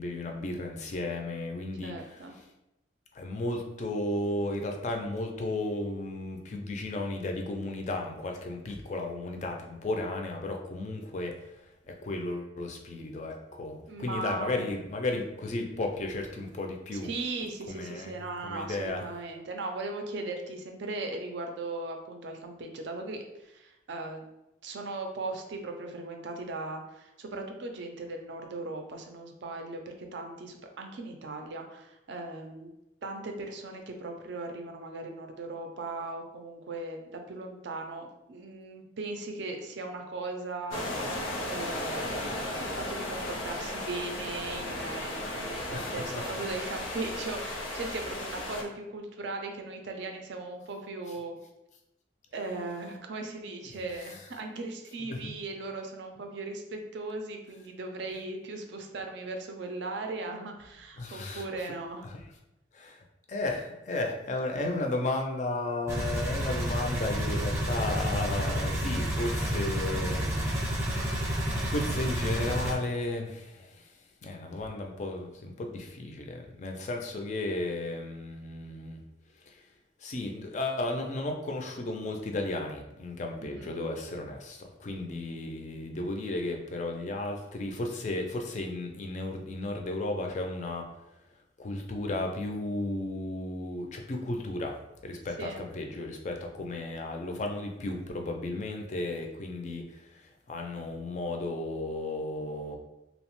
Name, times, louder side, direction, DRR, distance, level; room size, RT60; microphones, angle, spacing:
voice 1, 0.0-2.4 3.1-17.1 17.7-18.1 18.4-19.0 45.7-46.2 52.5-52.7 53.9-54.3 55.1-55.3 61.0-61.7 62.0-62.2 62.7-71.1 71.7-79.0 79.4-79.7 80.0-90.9 91.6-94.7 95.0-102.8, left 2 dB, 35° left, 3 dB, 0.3 m, -34 dB
voice 2, 1.8-2.3 13.9-14.8 17.0-24.2 24.6-32.7 33.0-51.4 52.3-62.1 83.4-83.8 95.4-95.7, right 3 dB, 60° right, 4 dB, 0.4 m, -38 dB
sound 1, 40.7-48.6, left 1 dB, 85° left, 0.6 m, -35 dB
sound 2, 65.9-72.7, equal, 15° right, 0.5 m, -30 dB
2.8 x 2.0 x 2.9 m, 0.91 s
head